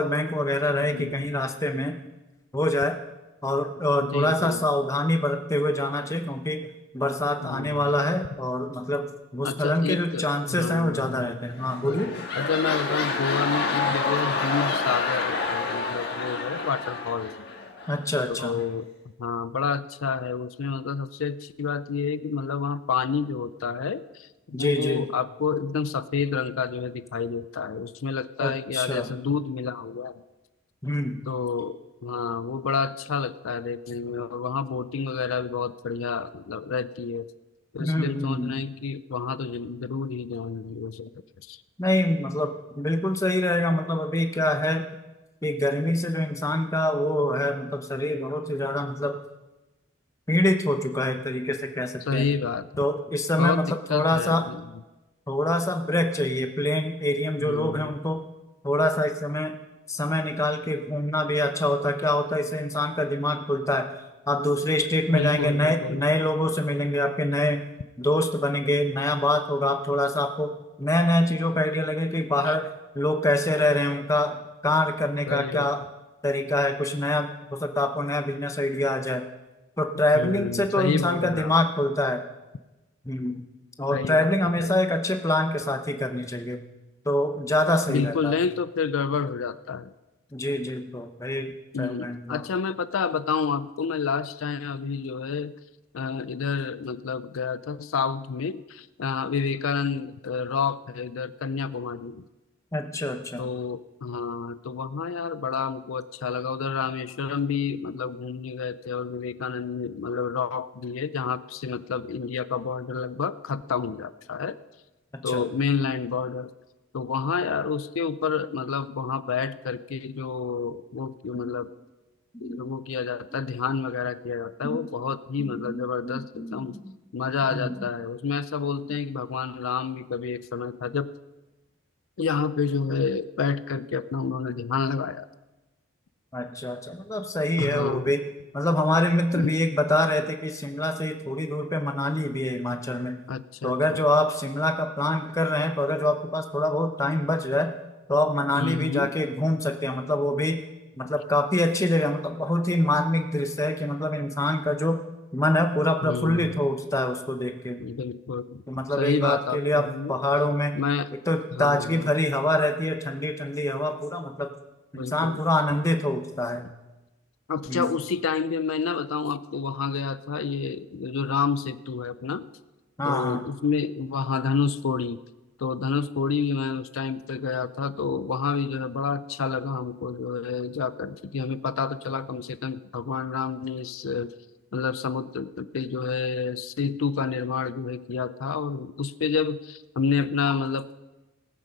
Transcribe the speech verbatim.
Bank वगैरह रहे कि कहीं रास्ते में हो जाए, और, और थोड़ा सा सावधानी बरतते हुए जाना चाहिए, क्योंकि बरसात आने वाला है और मतलब भूस्खलन के जो चांसेस हैं वो ज़्यादा रहते हैं। हाँ बोलिए। अच्छा, मैं वाटरफॉल। अच्छा अच्छा। हाँ, बड़ा अच्छा है उसमें, मतलब सबसे अच्छी बात ये है कि मतलब वहाँ पानी जो होता है जी जी वो आपको एकदम सफेद रंग का जो है दिखाई देता है, उसमें लगता है कि यार अच्छा। ऐसा दूध मिला हुआ है। हम्म। तो हाँ, वो बड़ा अच्छा लगता है देखने में, और वहाँ बोटिंग वगैरह भी बहुत बढ़िया मतलब रहती है, तो हम्म इसलिए हम सोच रहे हम्म। हैं कि वहाँ तो जरूर जरूर ही जाएंगे वो सब। नहीं मतलब बिल्कुल सही रहेगा। मतलब अभी क्या है कि गर्मी से जो इंसान का वो है, मतलब शरीर बहुत ही ज्यादा मतलब पीड़ित हो चुका है, एक तरीके से कह सकते हैं। सही बात है। तो इस समय बहुत मतलब दिक्कत थोड़ा है सा अभी। थोड़ा सा ब्रेक चाहिए। प्लेन एरिया में जो लोग हैं हम्म। उनको थोड़ा सा इस समय समय निकाल के घूमना भी अच्छा होता है। क्या होता है, इससे इंसान का दिमाग खुलता है। आप दूसरे स्टेट में जाएंगे, बिल्कुल नए बिल्कुल। नए लोगों से मिलेंगे, आपके नए दोस्त बनेंगे, नया बात होगा, आप थोड़ा सा आपको नया नया चीज़ों का आइडिया लगे कि बाहर लोग कैसे रह रहे हैं, उनका कार्य करने का सही क्या बात। तरीका है। कुछ नया हो सकता है, आपको नया बिजनेस आइडिया आ जाए। तो ट्रैवलिंग से हम्म, तो सही इंसान का बोल रहा है। दिमाग खुलता है। हम्म, और सही ट्रैवलिंग बात है। हमेशा एक अच्छे प्लान के साथ ही करनी चाहिए, तो ज़्यादा सही बिल्कुल रहता है। नहीं तो फिर गड़बड़ हो जाता है। जी जी, तो भाई ट्रैवलिंग। हम्म, हाँ। अच्छा, मैं पता बताऊं आपको, मैं लास्ट टाइम अभी जो है अ, इधर मतलब गया था साउथ में, अ, विवेकानंद रॉक है इधर कन्याकुमारी में। अच्छा अच्छा। तो हाँ, तो वहाँ यार बड़ा हमको अच्छा लगा। उधर रामेश्वरम भी मतलब घूमने गए थे, और विवेकानंद में मतलब रॉक भी है जहाँ से मतलब इंडिया का बॉर्डर लगभग खत्म हो जाता है, अच्छा। तो मेन लैंड बॉर्डर। तो वहाँ यार उसके ऊपर मतलब वहाँ बैठ करके जो वो मतलब वो किया जाता है, ध्यान वगैरह किया जाता है, वो बहुत ही मतलब जबरदस्त एकदम मजा आ हम्म, जाता है उसमें। ऐसा बोलते हैं कि भगवान राम भी कभी एक समय था जब यहाँ पे जो है बैठ करके अपना उन्होंने ध्यान लगाया। अच्छा अच्छा, मतलब सही है वो भी। हाँ। मतलब हमारे मित्र भी एक बता रहे थे कि शिमला से ही थोड़ी दूर पे मनाली भी है हिमाचल में। अच्छा तो अगर अच्छा। जो आप शिमला का प्लान कर रहे हैं, तो अगर जो आपके पास थोड़ा बहुत टाइम बच जाए, तो आप मनाली भी हम्म। जाके घूम सकते हैं। मतलब वो भी मतलब काफी अच्छी जगह है। मतलब बहुत ही मार्मिक दृश्य है कि मतलब इंसान का जो मन है पूरा प्रफुल्लित हो हम्म। उठता है उसको देख के। बिल्कुल तो मतलब सही एक बात बात के आप लिए कह आप रहे हैं। पहाड़ों में, मैं एक तो ताजगी हाँ भरी हवा रहती है, ठंडी ठंडी हवा, पूरा मतलब इंसान बिल्कुल। पूरा आनंदित हो उठता है। अच्छा, हम्म, उसी टाइम पे मैं ना बताऊं आपको, वहां गया था ये जो राम सेतु है अपना, हाँ तो हाँ। उसमें वहाँ धनुष कोडी, तो धनुष कोडी भी मैं उस टाइम पे गया था, तो वहाँ भी जो है बड़ा अच्छा लगा हमको जो है जाकर, क्योंकि हमें पता तो चला कम से कम भगवान राम ने इस मतलब समुद्र पे जो है सेतु का निर्माण जो है किया था। और उस पे जब हमने अपना मतलब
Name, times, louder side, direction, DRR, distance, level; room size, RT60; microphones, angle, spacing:
voice 1, 0.0-2.0 2.5-3.0 3.4-6.7 6.9-12.1 17.9-18.6 24.5-25.1 28.4-29.1 30.8-31.2 37.8-38.6 41.8-44.8 45.4-49.2 50.3-52.3 52.8-54.4 55.3-58.2 58.6-59.6 59.9-63.9 64.3-67.7 68.0-72.7 72.9-75.8 76.2-79.3 79.8-82.2 83.0-83.4 83.8-86.6 87.1-88.3 90.3-91.5 91.8-92.4 102.7-103.5 115.1-115.4 122.3-122.6 125.4-126.7 127.5-127.7 136.3-138.2 138.5-143.2 143.6-147.7 148.1-150.6 151.0-155.0 155.3-157.8 158.7-160.8 161.3-164.5 164.9-166.6 167.7-167.9 173.0-173.4, left 1 dB, 15° left, 5 dB, 0.9 m, -25 dB
voice 2, 0.9-1.3 4.0-4.6 7.4-7.9 9.4-11.4 11.8-17.4 18.3-18.9 19.2-30.2 31.3-37.3 37.7-41.1 41.4-41.6 52.0-52.8 53.4-54.6 57.4-57.9 65.1-66.0 75.3-75.8 80.1-81.5 83.9-84.8 87.9-89.9 91.7-95.6 95.9-102.2 103.4-114.6 115.2-116.5 116.9-121.7 122.4-126.8 127.1-131.1 132.2-135.3 137.6-138.1 139.3-139.5 143.3-144.0 148.5-149.1 156.0-156.6 157.8-158.6 159.0-160.2 160.8-161.1 161.5-162.1 164.9-165.4 167.5-172.5 173.1-175.2 175.6-184.3 184.7-190.9, left 6 dB, 90° left, 15 dB, 0.5 m, -29 dB
sound 1, 11.5-18.1 18.6-18.7, left 4 dB, 55° left, 1.6 m, -28 dB
18.5 x 8.2 x 5.3 m, 1.1 s
head